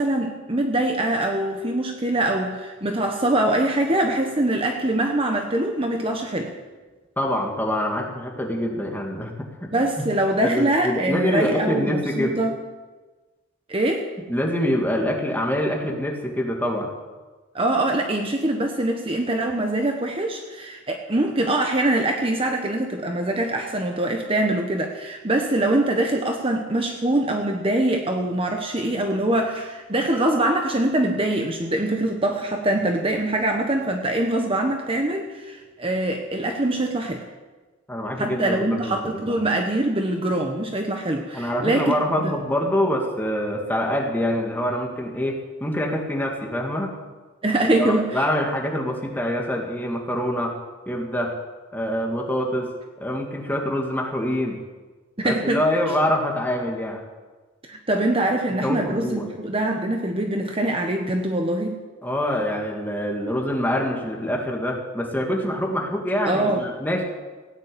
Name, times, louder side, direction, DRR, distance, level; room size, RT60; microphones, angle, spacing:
voice 1, 0.0-6.5 9.7-12.6 13.7-14.1 17.5-37.3 38.2-41.9 42.2-42.4 47.4-48.2 55.2-55.6 57.6-61.8 66.3-66.6, right 1 dB, 25° right, 3 dB, 1.2 m, -23 dB
voice 2, 7.2-9.7 10.0-10.1 10.4-12.4 14.3-16.9 37.9-39.4 41.3-46.9 47.6-50.5 50.9-51.3 51.7-52.7 53.0-54.6 55.2-57.0 58.6-59.3 62.0-67.0, equal, 10° left, 0 dB, 2.4 m, -25 dB
16.5 x 9.8 x 8.5 m, 1.3 s
head